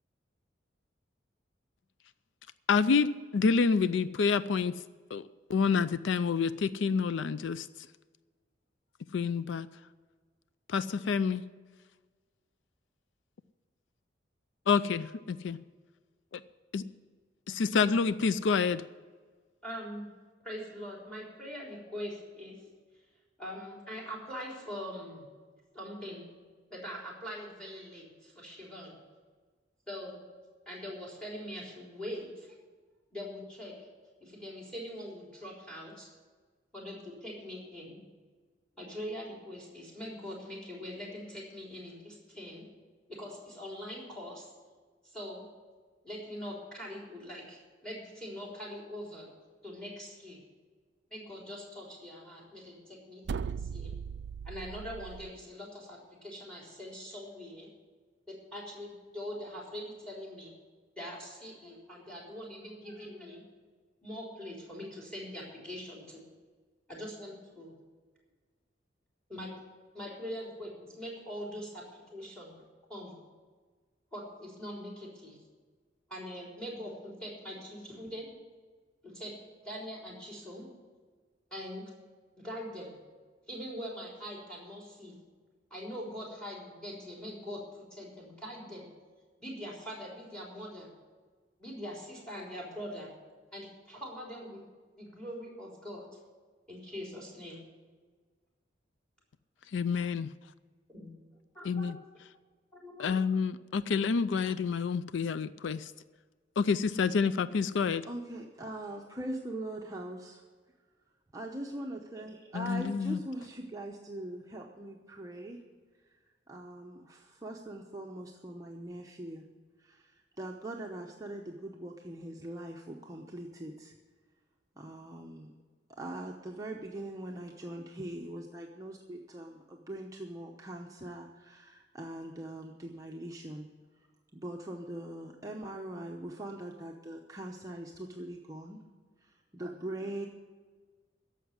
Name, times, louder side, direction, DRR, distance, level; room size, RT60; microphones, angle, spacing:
voice 1, 2.7-4.7 5.1-7.9 9.1-9.7 10.7-11.4 14.7-15.6 16.7-16.8 17.5-18.8 99.7-100.3 101.6-102.0 103.0-105.9 106.6-108.1 112.5-113.2, left 5 dB, 80° left, 15 dB, 0.4 m, -28 dB
voice 2, 19.6-20.1 20.4-22.6 23.4-25.3 25.7-26.3 26.7-29.0 29.9-30.2 30.7-32.5 33.1-33.9 34.2-36.1 36.7-38.0 38.8-42.6 43.1-44.5 45.0-45.4 46.0-49.3 49.6-50.4 51.1-53.9 54.4-57.7 58.3-60.5 61.0-63.4 64.0-66.2 66.9-67.7 69.3-69.5 69.9-72.5 72.9-73.1 74.1-75.4 76.1-78.3 79.0-79.3 79.6-80.7 81.5-81.9 82.4-82.9 83.5-85.2 85.7-88.9 89.4-90.9 91.6-93.1 93.5-94.6 95.0-96.1 96.7-97.6 100.9-101.1 101.5-101.9 102.7-103.2, equal, 5° left, -2 dB, 3.7 m, -43 dB
sound 1, 53.3-55.3, right 6 dB, 65° right, 0.4 m, -38 dB
voice 3, 108.0-110.4 111.3-115.6 116.1-116.2 116.5-119.4 119.8-123.9 124.8-125.5 126.0-133.7 134.3-138.8 139.2-140.3, right 1 dB, 20° right, 0 dB, 0.8 m, -42 dB
11.0 x 7.3 x 9.5 m, 1.4 s
head